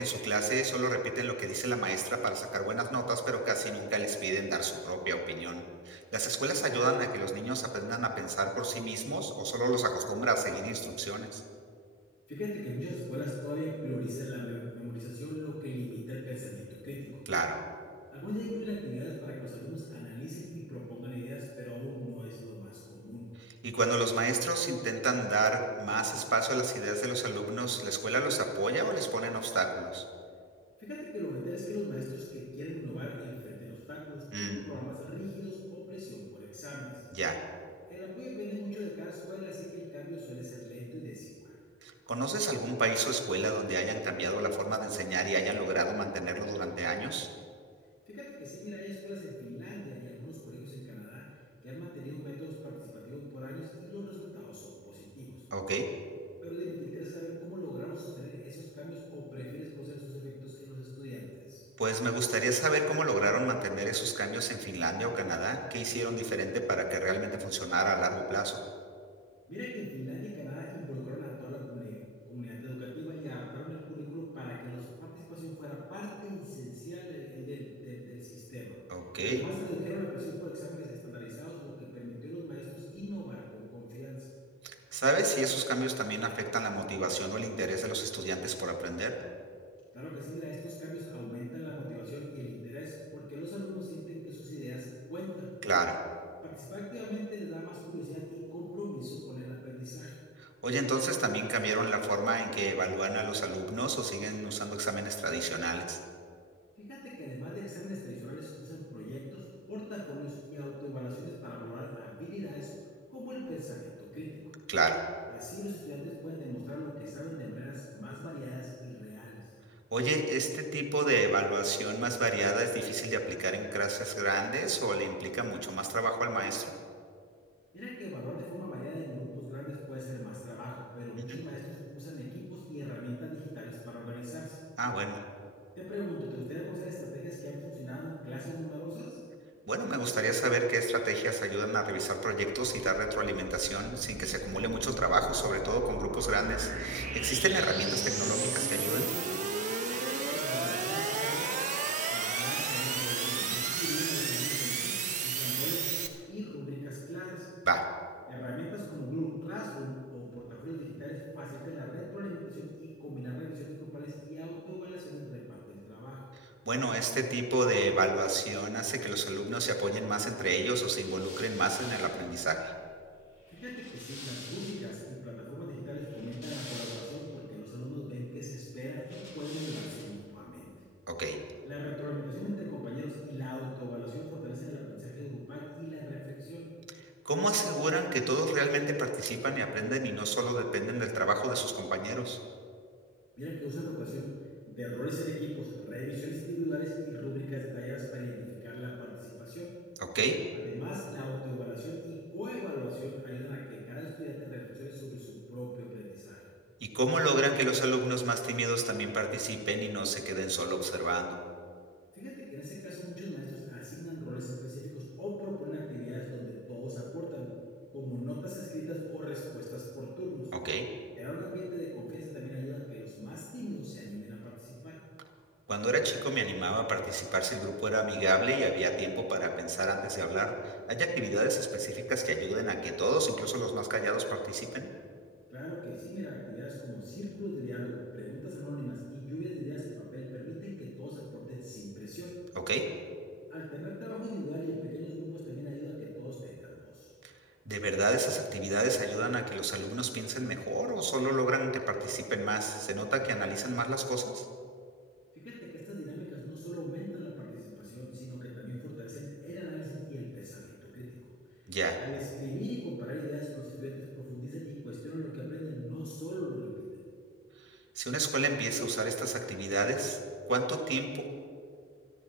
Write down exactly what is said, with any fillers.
En su clase solo repiten lo que dice la maestra para sacar buenas notas, pero casi nunca les piden dar su propia opinión. ¿Las escuelas ayudan a que los niños aprendan a pensar por sí mismos o solo los acostumbra a seguir instrucciones? Fíjate que muchas escuelas todavía priorizan la me- memorización, lo que limita el pensamiento crítico. Claro. Algunas ya incluyen actividades para que los alumnos analicen y propongan ideas, pero aún no es lo más común. Y cuando los maestros intentan dar más espacio a las ideas de los alumnos, ¿la escuela los apoya o les ponen obstáculos? Fíjate que lo ideal es que los maestros que quieren innovar enfrenten obstáculos como Mm, programas rígidos o presión por exámenes. ya. El apoyo depende mucho de cada escuela, así que el cambio suele ser lento y desigual. ¿Conoces algún país o escuela donde hayan cambiado la forma de enseñar y hayan logrado mantenerlo durante años? Fíjate que sí, mira, hay escuelas en Finlandia y algunos colegios en Canadá que han mantenido métodos participativos por años y los resultados son positivos. Ok. Pero dime, ¿te interesa saber cómo lograron sostener esos cambios o prefieres conocer sus efectos en los estudiantes? Pues me gustaría saber cómo lograron mantener esos cambios en Finlandia o Canadá, qué hicieron diferente para que realmente funcionara a largo plazo. Mira que en Finlandia y Canadá involucraron a toda la comuni- comunidad educativa y adaptaron el currículo para que la participación fuera parte esencial eh, del, del- del sistema. Ok. Además, redujeron la presión por exámenes estandarizados, lo que permitió a los maestros innovar con confianza. ¿Sabes si esos cambios también afectan la motivación o el interés de los estudiantes por aprender? Claro que sí, mira, estos cambios aumentan la motivación y el interés porque los alumnos sienten que sus ideas cuentan. Claro. Participar activamente les da más curiosidad y compromiso con el aprendizaje. Oye, entonces también cambiaron la forma en que evalúan a los alumnos o siguen usando exámenes tradicionales. Fíjate que además de exámenes tradicionales usan proyectos, portafolios y autoevaluaciones para valorar habilidades como el pensamiento crítico. Claro. Así los estudiantes pueden demostrar lo que saben de maneras más variadas y reales. Oye, ¿este tipo de evaluación más variada es difícil de aplicar en clases grandes o le implica mucho más trabajo al maestro? Mira que evaluar de forma variada en grupos grandes puede ser más trabajo, pero muchos Ujú. maestros usan equipos y herramientas digitales para organizarse. Ah, bueno. Te pregunto, ¿te gustaría conocer estrategias que han funcionado en clases numerosas? Bueno, me gustaría saber qué estrategias ayudan a revisar proyectos y dar retroalimentación sin que se acumule mucho trabajo, sobre todo con grupos grandes. ¿Existen herramientas tecnológicas que ayuden? Fíjate que la verdad es que hay. La verdad es que hay eh, muchos utilizan reuniones en línea, usan roles y rúbricas claras. Va. Herramientas como Google Classroom o portafolios digitales facilitan la retroalimentación y combinar revisiones grupales y autoevaluaciones reparte el trabajo. Bueno, este tipo de evaluación hace que los alumnos se apoyen más entre ellos o se involucren más en el aprendizaje. Fíjate que sí, las rúbricas y plataformas digitales fomentan la colaboración porque los alumnos ven qué se espera y pueden ayudarse mutuamente. Ok. La retroalimentación entre compañeros y la autoevaluación fortalecen el aprendizaje grupal y la reflexión. ¿Cómo aseguran que todos realmente participan y aprenden y no solo dependen del trabajo de sus compañeros? Mira que usan rotación de roles en equipos, revisiones individuales y rúbricas detalladas para identificar la participación. Ok. Además, la autoevaluación y coevaluación ayudan a que cada estudiante reflexione sobre su propio aprendizaje. ¿Y cómo logran que los alumnos más tímidos también participen y no se queden solo observando? Fíjate que en ese caso muchos maestros asignan roles específicos o proponen actividades donde todos aportan, como notas escritas o respuestas por turnos. Ok. Crear un ambiente de confianza también ayuda a que los más tímidos se animen a participar. Cuando era chico me animaba a participar si el grupo era amigable y había tiempo para pensar antes de hablar. ¿Hay actividades específicas que ayuden a que todos, incluso los más callados, participen? Claro que sí, mira, actividades como círculos de diálogo, preguntas anónimas y lluvias de ideas en papel permiten que todos aporten sin presión. Ok. Alternar trabajo individual y en pequeños grupos también ayuda a que todos tengan voz. ¿De verdad esas actividades ayudan a que los alumnos piensen mejor o solo logran que participen más? ¿Se nota que analizan más las cosas? Fíjate que estas dinámicas no solo aumentan la participación, sino que también fortalecen el análisis y el pensamiento crítico. Al Ya. escribir y comparar ideas, los estudiantes profundizan y cuestionan lo que aprenden, no solo lo repiten. Si una escuela empieza a usar estas actividades, ¿cuánto tiempo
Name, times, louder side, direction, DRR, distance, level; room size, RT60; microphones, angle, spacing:
voice 1, 0.0-11.4 17.3-17.6 23.6-30.1 34.3-34.6 37.1-37.4 41.8-47.3 55.5-55.9 61.8-68.6 78.9-79.4 84.6-89.1 95.6-96.0 100.4-106.0 114.7-115.0 119.9-126.7 131.3-131.4 134.8-135.2 139.7-149.1 157.7-157.8 166.7-172.7 181.1-181.4 187.3-192.4 200.1-200.4 206.8-211.4 220.6-220.8 225.7-234.9 242.7-242.8 247.2-247.3 247.7-254.5 261.7-262.0 268.0-270.2 270.5-271.2, right 3 dB, 80° right, 5 dB, 1.9 m, -30 dB
voice 2, 12.3-17.2 18.1-23.3 30.8-37.1 37.9-41.5 48.1-51.2 51.6-55.5 56.4-61.7 69.5-72.0 72.3-84.3 89.9-95.5 96.4-100.2 106.8-112.7 113.1-114.5 115.3-119.5 127.7-134.6 135.7-139.2 149.9-151.5 152.1-155.9 156.3-157.5 158.3-166.2 173.5-180.7 181.6-186.7 193.4-194.3 194.7-199.7 200.5-206.4 212.1-217.5 217.9-220.5 221.2-225.0 235.5-242.3 243.5-247.1 255.3-261.1 261.5-261.6 262.0-267.0, equal, 75° left, -8 dB, 3.4 m, -40 dB
sound 1, 142.9-156.1, right 5 dB, 40° right, 1.3 m, -33 dB
sound 2, 170.9-175.0 175.9-177.4 179.0-180.3, left 2 dB, 40° left, 3.7 m, -47 dB
24.0 x 14.0 x 4.2 m, 2.2 s
head